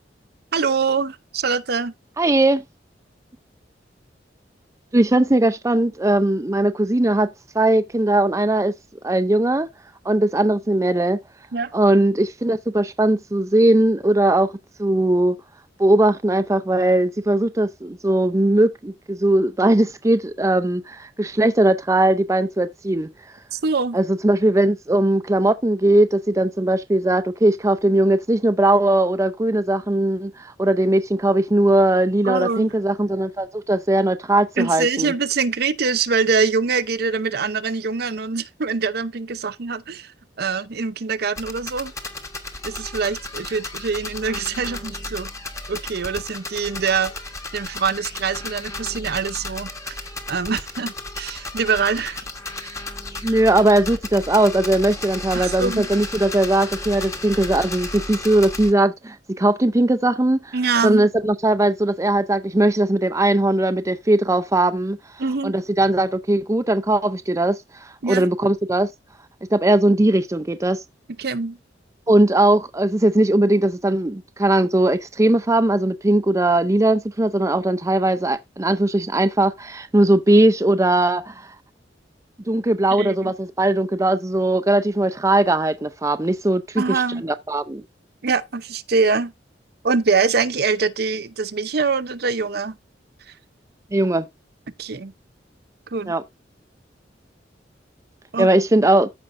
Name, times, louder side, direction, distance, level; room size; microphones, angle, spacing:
voice 1, 0.5-1.9 11.5-11.7 23.5-24.0 32.2-32.7 34.6-40.1 40.4-41.9 42.6-45.3 45.7-47.1 47.5-50.0 50.3-52.2 52.6-52.8 55.3-55.9 60.5-61.1 65.2-65.5 68.0-68.3 71.2-71.6 83.0-83.3 86.8-87.2 88.2-89.3 89.8-92.8 94.8-95.1 95.9-96.1 98.3-98.5 98.8-98.9, right 5 dB, 60° right, 0.7 m, -24 dB
voice 2, 2.2-2.6 4.9-8.7 9.0-9.7 10.0-11.2 11.7-14.5 14.8-15.3 15.8-23.1 23.9-35.1 53.2-60.5 60.8-65.0 65.4-68.9 69.5-70.8 72.1-81.5 82.5-87.8 93.9-94.3 96.1-96.2 98.4-99.1, right 1 dB, 15° right, 0.5 m, -19 dB
sound 1, 41.4-58.7, left 2 dB, 15° left, 1.2 m, -34 dB
14.0 x 5.3 x 2.5 m
head